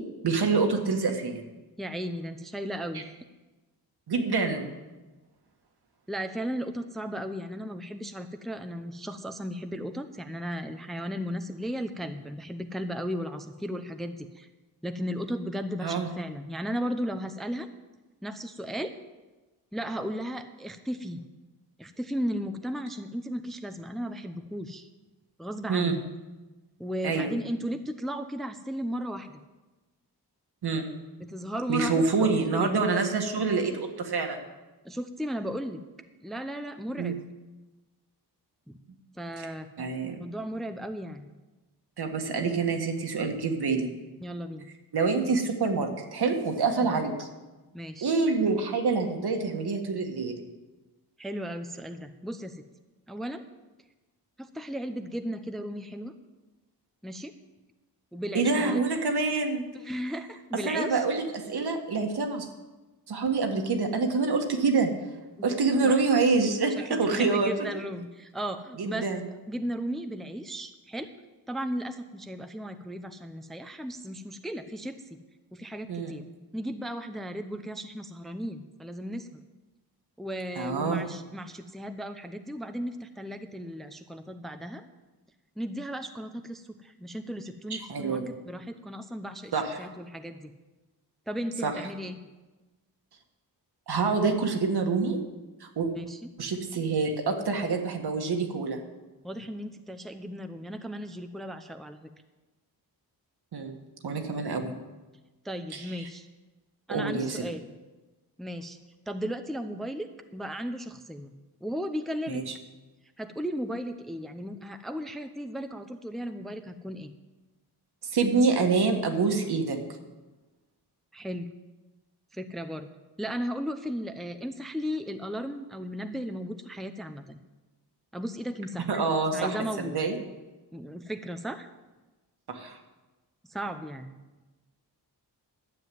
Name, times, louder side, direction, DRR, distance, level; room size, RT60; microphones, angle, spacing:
voice 1, 0.2-1.4 2.9-3.0 4.1-4.7 15.8-16.1 25.7-26.0 27.0-27.3 30.6-30.9 31.7-34.4 37.0-37.1 39.4-39.5 39.8-40.2 42.0-43.9 44.9-47.3 48.0-50.4 58.3-59.6 60.5-62.5 63.1-64.9 65.4-67.8 68.8-69.2 75.9-76.1 80.6-81.0 87.7-88.3 89.5-89.9 91.6-91.7 93.9-95.2 95.6-95.9 96.4-98.8 103.5-103.8 104.0-104.7 105.7-106.1 106.9-107.4 112.3-112.5 118.1-119.8 128.9-130.2 132.5-132.8, right 4 dB, 70° right, 4 dB, 1.8 m, -26 dB
voice 2, 1.8-3.1 6.1-14.5 14.8-17.7 18.2-19.0 19.7-21.2 21.8-24.9 25.4-26.0 26.8-29.4 31.3-32.7 34.8-35.8 36.2-37.2 38.7-38.8 39.2-39.7 40.2-41.3 44.2-44.7 46.8-47.0 47.7-48.1 51.2-52.6 53.1-53.4 54.4-56.1 57.0-57.3 58.1-58.8 59.7-61.0 65.4-65.5 65.8-66.0 66.9-69.1 69.5-71.1 71.5-75.0 75.5-76.2 76.5-79.3 80.2-84.8 85.6-90.5 91.3-92.2 96.0-96.3 99.2-102.1 105.4-106.3 106.9-107.7 108.4-108.8 109.1-111.3 111.6-112.4 113.2-117.1 121.1-121.5 122.3-122.9 123.2-127.4 128.1-129.0 129.3-130.0 130.7-131.7 133.5-134.2, equal, ahead, 7 dB, 0.6 m, -35 dB
12.0 x 7.8 x 9.3 m, 1.2 s
wide cardioid pair, 155°, 40 cm